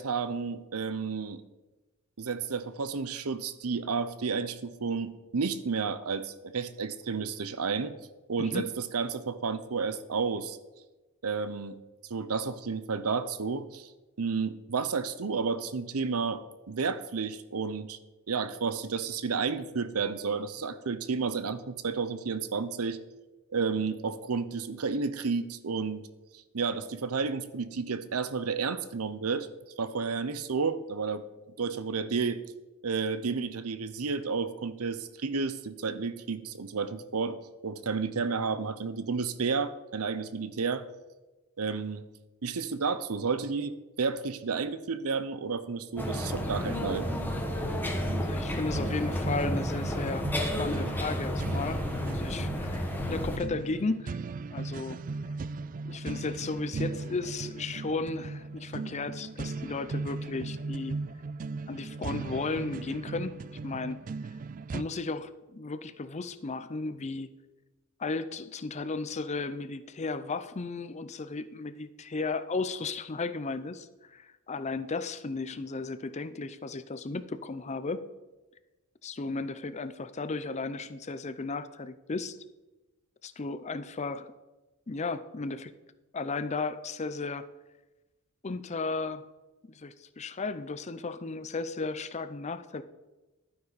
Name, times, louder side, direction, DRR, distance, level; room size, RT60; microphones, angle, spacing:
voice 1, 0.0-1.4 2.2-7.9 8.3-8.7 8.9-10.6 11.2-11.7 12.1-13.9 14.2-16.4 16.7-18.0 18.3-23.0 23.5-26.1 26.5-29.5 29.8-31.2 31.6-32.4 32.8-37.4 37.6-40.8 41.6-42.0 42.4-47.1, right 5 dB, 80° right, 13 dB, 0.7 m, -31 dB
sound 1, 46.0-53.4, equal, 10° left, 1.2 m, -31 dB
sound 2, 46.4-64.8, right 4 dB, 40° right, 0.3 m, -38 dB
voice 2, 48.2-54.2 54.5-55.0 55.8-61.0 61.7-64.0 64.7-67.3 68.0-78.1 79.0-82.4 83.2-84.3 84.9-85.7 86.1-87.5 88.4-89.2 89.7-92.8, left 3 dB, 30° left, 12 dB, 0.5 m, -35 dB
12.0 x 9.5 x 4.1 m, 1.1 s
head